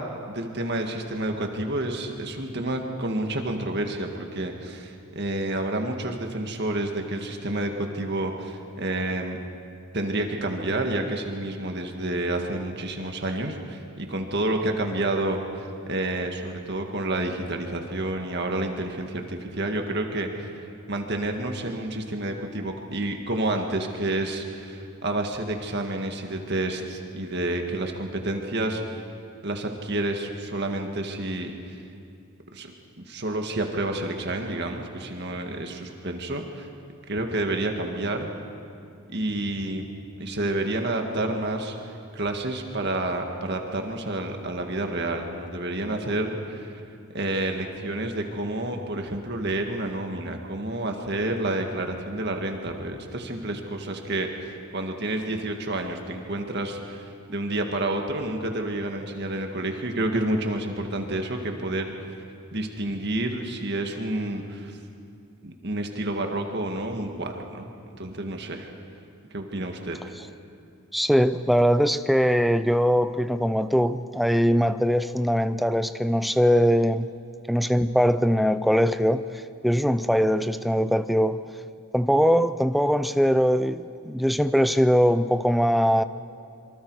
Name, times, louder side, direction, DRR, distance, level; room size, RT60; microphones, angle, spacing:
voice 1, 0.3-9.4 9.9-29.0 29.4-31.8 32.5-32.7 33.0-36.7 37.1-38.3 39.1-39.9 40.2-46.8 47.1-62.1 62.5-64.8 65.4-67.7 68.0-68.7 69.3-70.0, right 1 dB, 50° right, 3 dB, 1.8 m, -29 dB
voice 2, 70.9-77.1 77.5-81.4 81.9-86.0, equal, ahead, 11 dB, 0.4 m, -21 dB
25.5 x 24.5 x 4.8 m, 2.6 s
head